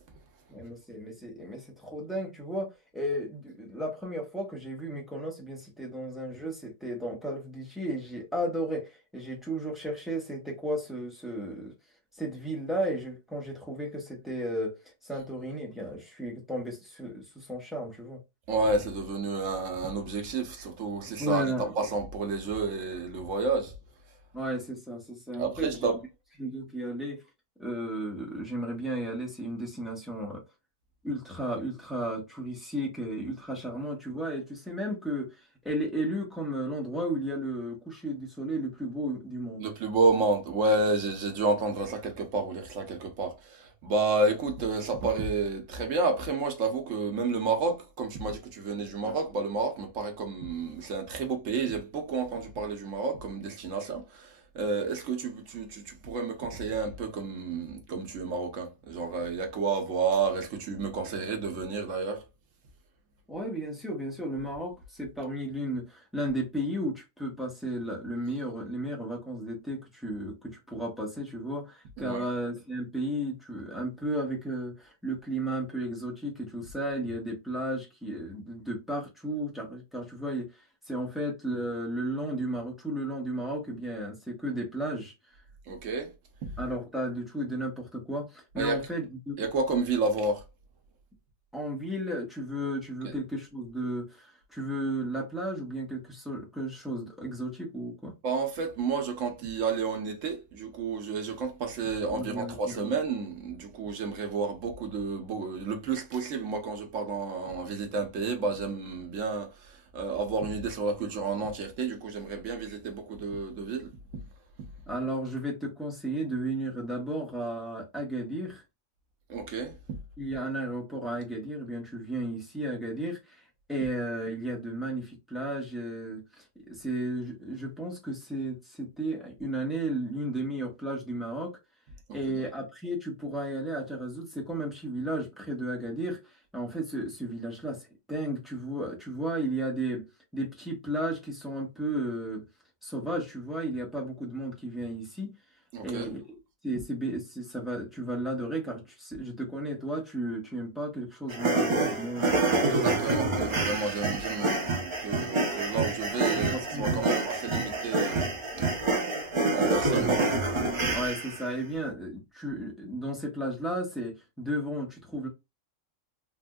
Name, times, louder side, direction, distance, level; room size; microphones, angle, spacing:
voice 1, 0.5-11.7 12.1-18.2 21.2-21.7 24.3-25.9 26.4-27.2 27.6-30.4 31.0-35.4 35.6-39.7 63.3-80.5 80.9-85.1 86.6-89.4 91.5-98.1 102.1-102.8 114.9-118.6 120.2-123.3 123.7-131.6 132.1-137.8 138.1-142.4 142.8-145.3 145.8-146.2 146.6-152.3 152.9-153.2 156.3-157.1 160.9-165.3, right 1 dB, ahead, 0.9 m, -34 dB
voice 2, 18.5-23.7 25.4-26.0 39.6-62.2 72.0-72.2 85.7-86.1 86.4-86.5 88.6-88.8 89.4-90.4 93.0-93.1 98.2-114.2 119.3-120.0 132.1-132.2 145.7-146.1 152.7-158.3 159.5-160.4, right 4 dB, 70° right, 1.1 m, -30 dB
sound 1, 151.3-161.5, right 2 dB, 40° right, 0.4 m, -27 dB
3.4 x 2.5 x 2.2 m
omnidirectional pair, 1.4 m